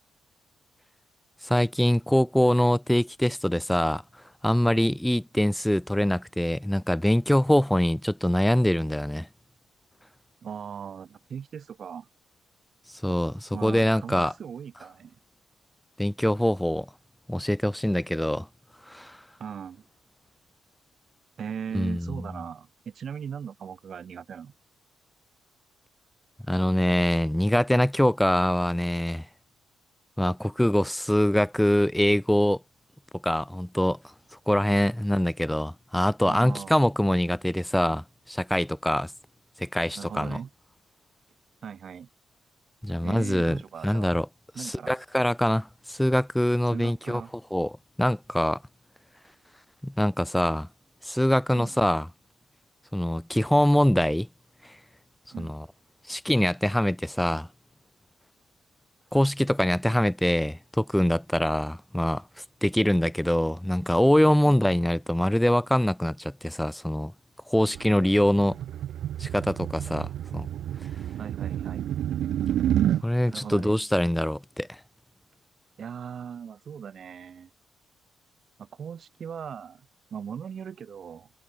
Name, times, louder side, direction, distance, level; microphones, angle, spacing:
voice 1, 1.4-4.0 4.4-9.3 13.0-14.3 16.0-16.9 17.3-18.5 18.9-19.2 21.7-22.2 26.5-29.3 30.2-32.6 33.2-34.0 34.5-39.1 39.6-40.4 42.8-43.6 43.8-44.3 44.6-47.2 47.5-48.6 49.8-50.7 51.0-52.1 52.9-54.3 54.6-54.7 55.4-55.7 56.1-57.5 59.1-62.2 62.6-67.1 67.5-68.6 69.2-70.5 73.0-74.8, left 1 dB, 5° left, 0.3 m, -24 dB
voice 2, 10.4-12.1 13.5-15.2 19.4-19.9 21.4-24.5 36.3-36.8 40.0-40.5 41.6-42.1 43.0-44.1 44.5-44.9 46.7-47.3 51.5-51.8 55.3-55.5 71.2-71.9 73.3-73.8 75.8-77.5 78.6-81.3, right 7 dB, 55° right, 2.1 m, -39 dB
sound 1, 67.7-73.0, right 11 dB, 75° right, 1.1 m, -29 dB
cardioid pair, 90°, 0 cm